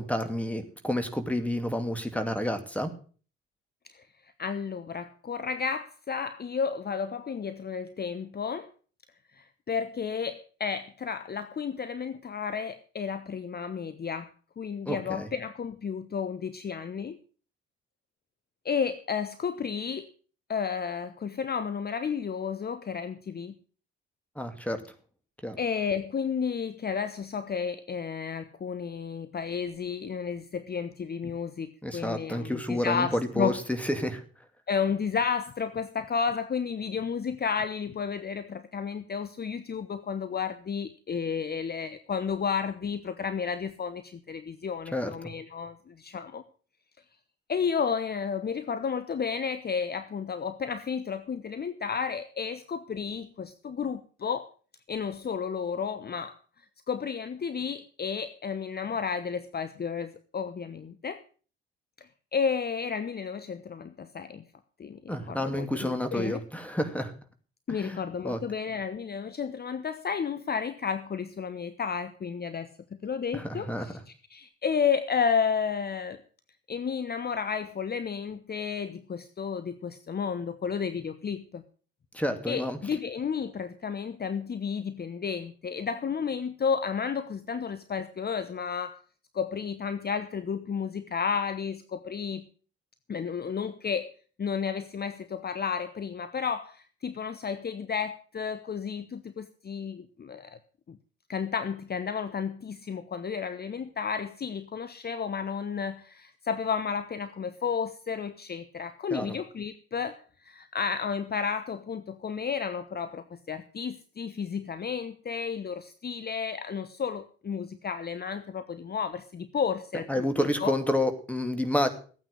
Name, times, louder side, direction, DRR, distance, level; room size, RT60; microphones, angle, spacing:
voice 1, 0.0-2.9 14.9-15.3 24.4-24.8 25.4-25.6 31.8-34.2 44.9-45.1 65.1-67.1 67.8-68.0 68.2-68.4 73.3-73.9 82.1-82.8 109.1-109.4 120.1-121.9, left 1 dB, 5° left, 7 dB, 2.5 m, -29 dB
voice 2, 3.8-8.7 9.3-17.2 18.6-20.1 20.5-23.5 25.6-33.6 34.7-46.4 47.5-54.5 54.9-56.4 56.9-61.2 62.0-64.4 64.8-66.4 67.7-72.7 73.0-76.2 76.7-81.6 82.5-89.0 89.3-92.5 93.1-94.1 94.4-100.6 100.9-101.0 101.3-120.7, left 6 dB, 30° left, 11 dB, 1.0 m, -32 dB
15.0 x 9.0 x 6.4 m, 0.40 s
figure-of-eight pair, 45°, 30 cm